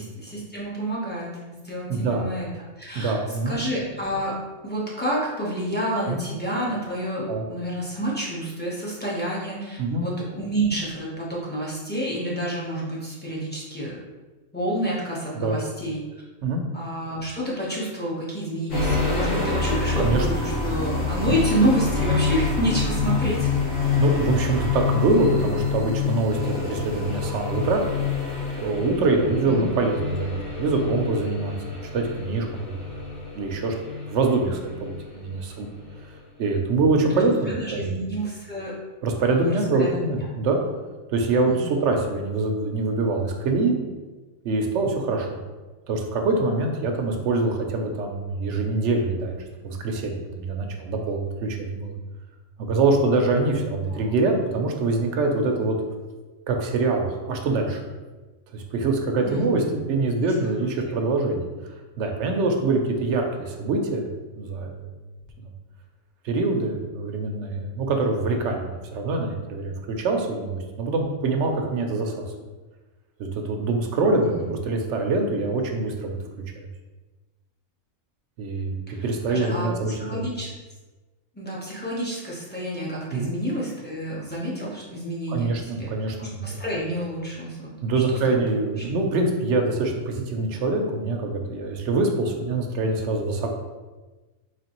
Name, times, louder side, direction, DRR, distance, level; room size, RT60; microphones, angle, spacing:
voice 1, 0.0-2.5 2.8-3.2 3.5-4.3 4.6-14.0 14.5-16.0 16.7-23.5 29.4-29.6 37.1-38.7 39.2-40.0 41.5-41.8 53.9-54.0 59.2-59.8 60.2-60.3 74.2-74.5 78.9-80.5 81.3-85.9 86.2-87.7 88.1-88.4 88.8-88.9, right 1 dB, 10° left, -7 dB, 0.8 m, -29 dB
voice 2, 1.9-2.2 2.9-3.6 6.1-6.2 7.3-7.4 9.8-10.1 15.4-15.6 16.4-16.6 20.0-20.3 24.0-27.8 28.6-31.6 31.9-32.8 33.3-33.7 34.1-35.7 36.4-37.9 39.0-40.6 41.1-43.8 44.4-45.4 45.9-49.4 49.6-51.9 52.6-55.8 56.5-57.8 58.5-61.4 62.0-64.1 64.4-64.8 66.2-72.2 73.2-76.2 78.4-80.2 83.1-83.3 85.3-86.6 87.8-93.5, right 3 dB, 65° right, 3 dB, 0.8 m, -24 dB
sound 1, 18.7-35.6 35.8-36.0, left 4 dB, 85° left, 1.8 m, -27 dB
4.2 x 3.1 x 2.9 m, 1.2 s
omnidirectional pair, 1.4 m